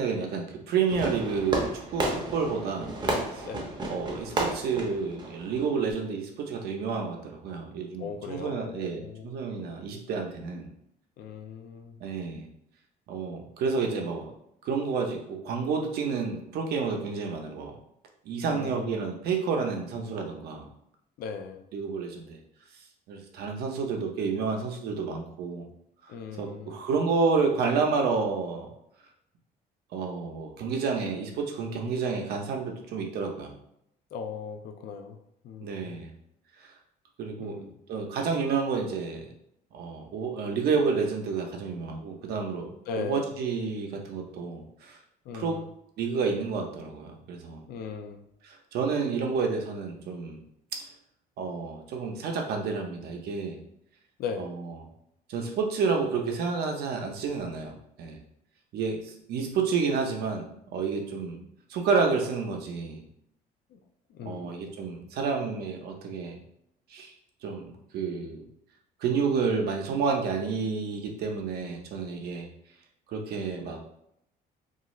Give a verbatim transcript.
약간 그 프리미어리그 축구 풋볼보다 어, e스포츠 리그 오브 레전드 e스포츠가 더 유명한 것 같더라고요. 요즘 어, 청소년, 네, 청소년이나 이십 대한테는. 음. 네. 어, 그래서 이제 뭐 그런 거 가지고 광고도 찍는 프로게이머가 굉장히 많은 거. 이상혁이라는 페이커라는 선수라던가. 네. 리그 오브 레전드. 그래서 다른 선수들도 꽤 유명한 선수들도 많고. 그래서 음. 그런 거를 관람하러 어, 경기장에, e스포츠 경기장에 간 사람들도 좀 있더라고요. 어, 그렇구나요. 음. 네. 그리고 음. 어, 가장 유명한 건 이제 어, 오, 어, 리그 오브 레전드가 가장 유명하고 그 다음으로 네. 오버워치 같은 것도 음. 프로 리그가 있는 것 같더라고요. 그래서 음. 저는 이런 거에 대해서는 좀 어, 조금 살짝 반대를 합니다. 이게 네. 어, 전 스포츠라고 그렇게 생각하지 않지는 않아요. 네. 이게 e스포츠이긴 하지만 어, 이게 좀 손가락을 쓰는 거지. 어, 음. 이게 좀 사람의 어떻게 좀 그 근육을 많이 소모한 게 아니기 때문에 저는 이게 그렇게 막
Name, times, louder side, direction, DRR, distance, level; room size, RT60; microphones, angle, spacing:
voice 1, 0.0-2.9 3.3-3.4 3.9-10.7 12.0-12.5 13.1-14.3 14.6-17.8 18.2-20.7 21.7-22.4 23.1-25.7 26.0-28.7 29.9-33.5 35.6-36.1 36.6-36.7 37.2-39.3 39.7-42.7 43.0-45.0 45.3-45.6 46.0-47.6 48.4-50.4 50.8-50.9 51.4-53.6 54.4-54.8 55.3-58.2 58.7-60.4 60.7-61.4 61.7-63.0 64.2-66.4 66.9-67.1 67.4-68.4 69.0-72.5 73.1-73.8, right 5 dB, 70° right, 2 dB, 0.6 m, -30 dB
Fireworks, 0.9-5.9, right 2 dB, 25° right, 0.6 m, -32 dB
voice 2, 8.0-9.3 11.2-12.0 18.5-19.0 21.2-21.6 26.1-26.7 34.1-35.2 35.4-35.9 37.4-37.7 42.9-43.3 45.3-45.6 47.7-48.2 54.2-54.5 63.7-63.8 64.1-64.5, left 5 dB, 65° left, 6 dB, 0.4 m, -38 dB
2.4 x 2.4 x 3.0 m, 0.76 s
cardioid pair, 110°, 17 cm